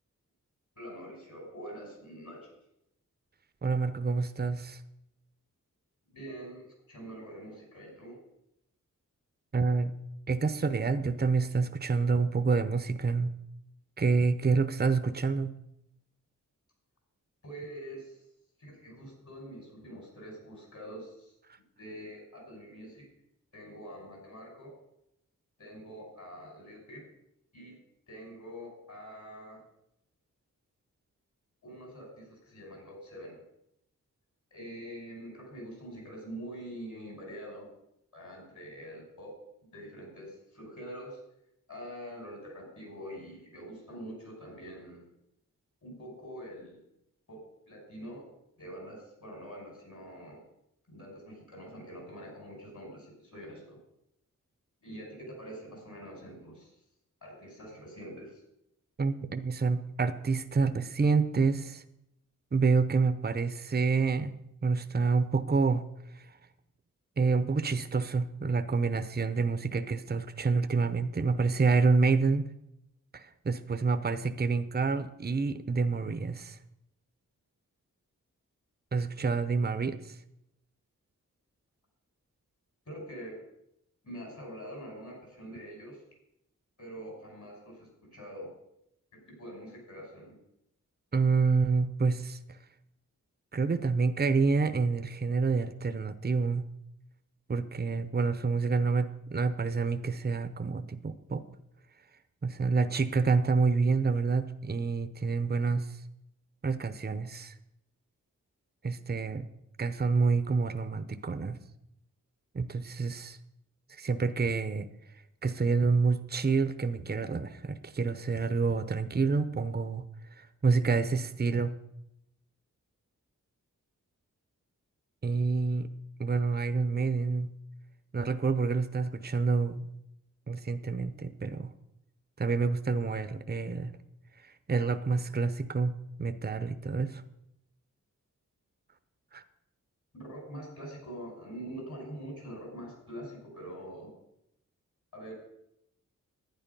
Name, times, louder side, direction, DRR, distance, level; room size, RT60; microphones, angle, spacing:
voice 1, 0.8-2.5 6.1-8.2 17.4-18.2 18.6-21.3 21.8-23.1 23.5-24.7 25.6-27.1 27.5-27.8 28.1-29.6 31.6-33.4 34.5-37.7 38.1-39.3 39.7-41.2 41.7-45.0 45.8-46.8 47.3-47.4 47.7-48.3 48.6-50.4 50.9-53.8 54.8-56.8 57.2-58.4 82.9-83.4 84.0-86.0 86.8-88.5 89.1-90.4 140.1-144.1 145.1-145.3, right 1 dB, 65° left, 0 dB, 5.4 m, -45 dB
voice 2, 3.6-4.8 9.5-9.9 10.3-13.3 14.0-15.5 59.0-61.8 62.5-64.3 64.6-65.8 66.1-66.2 67.2-72.5 73.1-76.6 78.9-80.0 91.1-92.4 93.5-96.6 97.5-101.4 102.4-105.9 106.6-107.5 108.8-109.5 109.8-111.6 112.5-113.4 114.0-114.9 115.4-120.0 120.4-121.7 125.2-125.9 126.2-127.5 128.1-129.8 130.5-131.7 132.4-133.9 134.4-137.2 139.3-139.4, right 4 dB, 30° right, 11 dB, 0.7 m, -28 dB
11.5 x 9.4 x 5.3 m, 0.81 s
wide cardioid pair, 80°, 32 cm